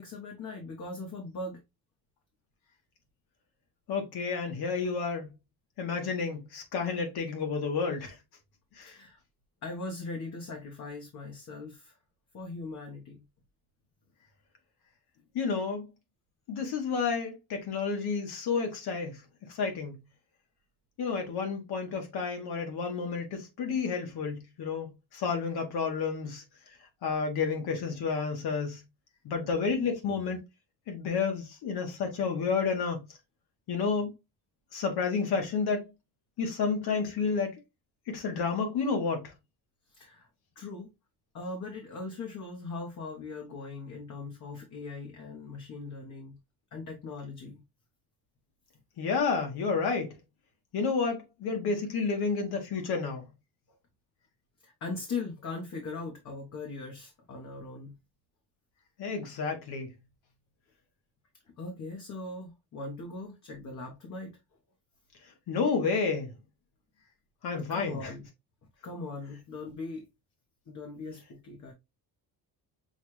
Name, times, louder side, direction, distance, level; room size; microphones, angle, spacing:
voice 1, 0.0-1.6 8.8-9.2 9.6-11.9 12.3-13.2 39.9-40.3 40.6-40.9 41.3-46.4 46.7-47.6 54.6-58.0 61.6-64.4 67.7-68.3 68.8-70.1 70.7-71.7, left 3 dB, 45° left, 1.0 m, -40 dB
voice 2, 3.9-5.3 5.8-8.2 8.8-8.9 15.3-15.8 16.5-19.2 19.5-20.0 21.0-26.4 27.0-28.8 29.2-30.4 30.9-33.0 33.7-34.1 34.7-35.8 36.4-37.6 38.1-39.3 49.0-50.1 50.7-53.2 59.0-59.9 65.5-66.3 67.4-68.1, left 5 dB, 70° left, 1.4 m, -30 dB
6.2 x 2.4 x 3.1 m
cardioid pair, 160°, 40 cm